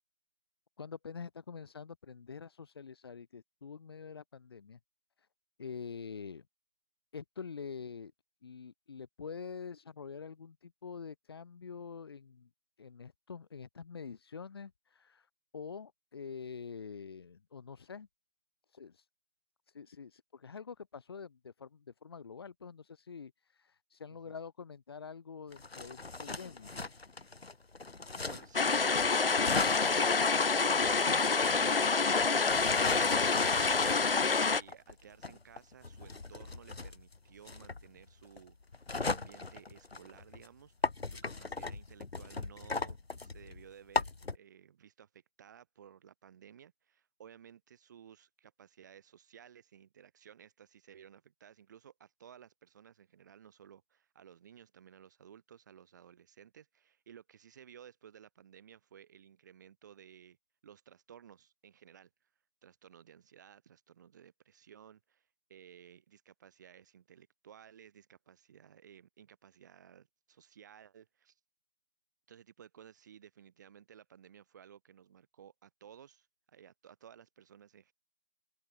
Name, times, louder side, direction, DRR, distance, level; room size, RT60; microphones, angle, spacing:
voice 1, 0.8-4.8 5.2-5.3 5.6-6.5 7.1-8.1 8.4-12.5 12.8-15.3 15.5-18.1 18.7-19.1 19.7-26.7, left 6 dB, 25° left, 3.6 m, -46 dB
sound 1, 25.5-28.6 28.9-40.5 40.8-44.4, left 3 dB, 85° left, 1.1 m, -38 dB
voice 2, 28.3-30.2 30.5-34.0 34.4-38.6 38.9-40.7 41.1-60.4 60.6-62.3 62.6-71.4 72.3-77.9, right 9 dB, 20° right, 6.6 m, -57 dB
sound 2, 28.5-34.6, left 4 dB, 65° left, 0.8 m, -27 dB
open air
figure-of-eight pair, 165°, 30 cm